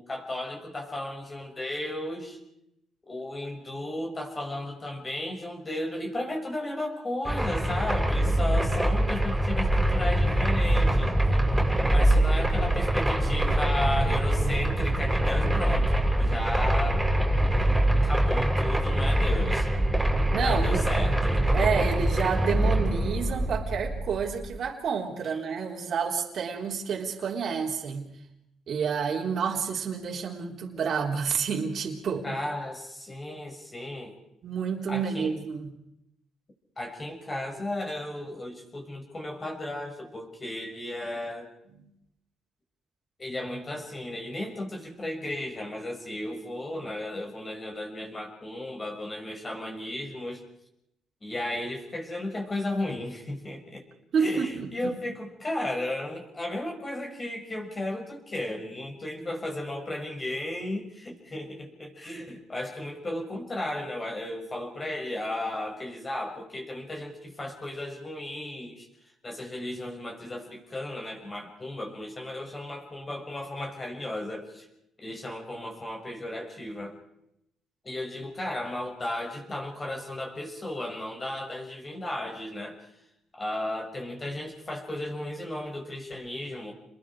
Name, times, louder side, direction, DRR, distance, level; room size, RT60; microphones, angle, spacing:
voice 1, 0.0-2.4 3.1-11.1 11.9-17.1 18.0-19.7 20.3-21.5 32.2-34.1 34.9-35.4 36.8-41.5 43.2-50.4 51.2-53.9 54.2-68.9 69.2-74.6 75.0-76.9 77.8-82.8 83.3-86.7, left 1 dB, 25° left, 1 dB, 6.4 m, -34 dB
sound 1, 7.2-24.6, right 1 dB, 10° right, 6.9 m, -24 dB
voice 2, 20.3-20.8 21.5-28.1 28.7-32.4 34.4-35.7 54.1-54.9, right 6 dB, 60° right, -1 dB, 3.8 m, -29 dB
29.5 x 22.0 x 5.0 m, 0.80 s
cardioid pair, 90°, 0 cm